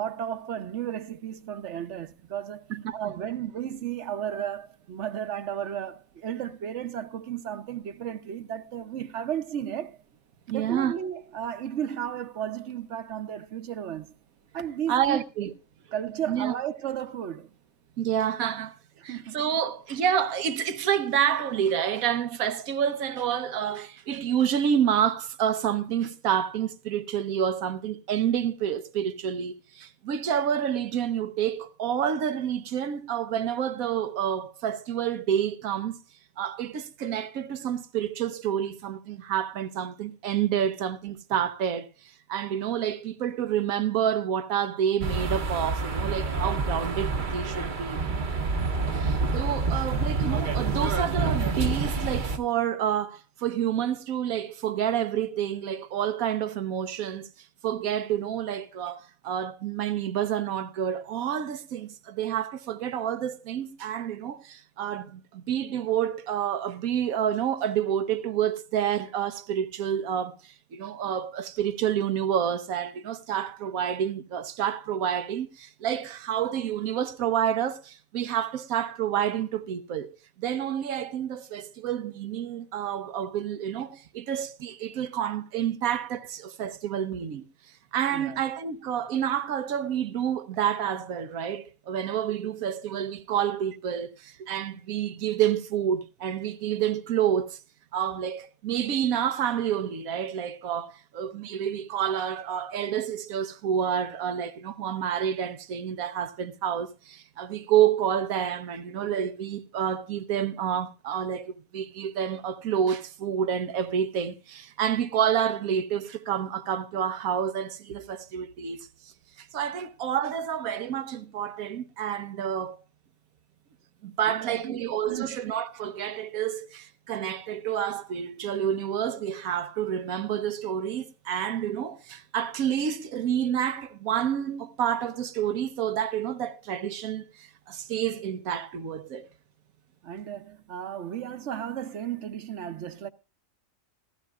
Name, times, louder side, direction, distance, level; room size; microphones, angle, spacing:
voice 1, 0.0-2.6 2.9-10.0 10.5-14.1 14.5-15.2 15.9-17.5 19.0-19.4 88.1-88.4 124.3-125.4 140.0-143.1, right 10 dB, 60° right, 1.0 m, -34 dB
voice 2, 10.5-10.9 14.9-15.5 16.3-16.5 18.0-18.7 19.0-36.0 36.4-48.0 48.9-57.3 57.6-80.1 80.4-87.5 87.9-97.6 97.9-118.9 119.4-122.8 124.0-139.3, right 9 dB, 90° right, 1.2 m, -28 dB
sound 1, 45.0-52.4, right 4 dB, 40° right, 0.9 m, -28 dB
16.0 x 15.0 x 2.4 m
omnidirectional pair, 1.4 m